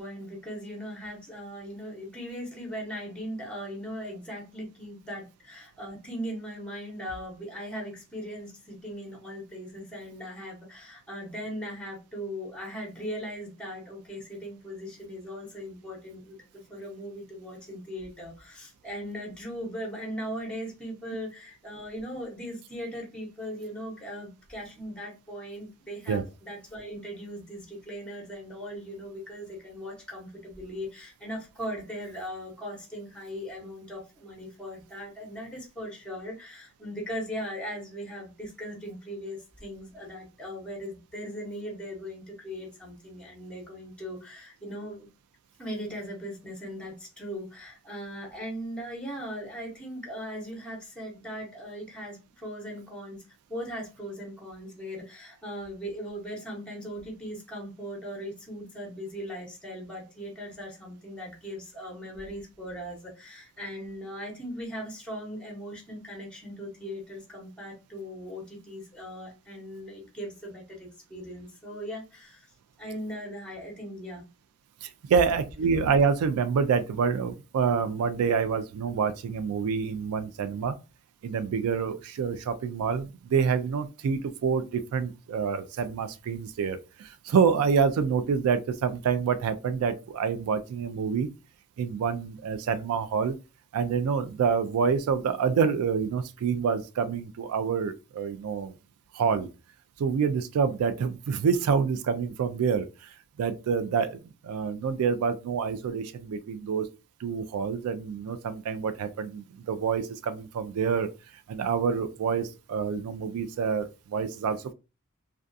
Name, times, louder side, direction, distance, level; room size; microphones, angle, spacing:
voice 1, 0.0-45.1 45.6-53.2 53.5-72.5 72.8-74.2, equal, 5° left, 0.8 m, -39 dB
voice 2, 74.8-80.8 81.2-91.3 91.8-93.4 93.7-98.7 99.1-99.5 100.0-106.9 107.2-111.1 111.5-114.7, right 6 dB, 80° right, 0.3 m, -27 dB
2.3 x 2.3 x 2.5 m
head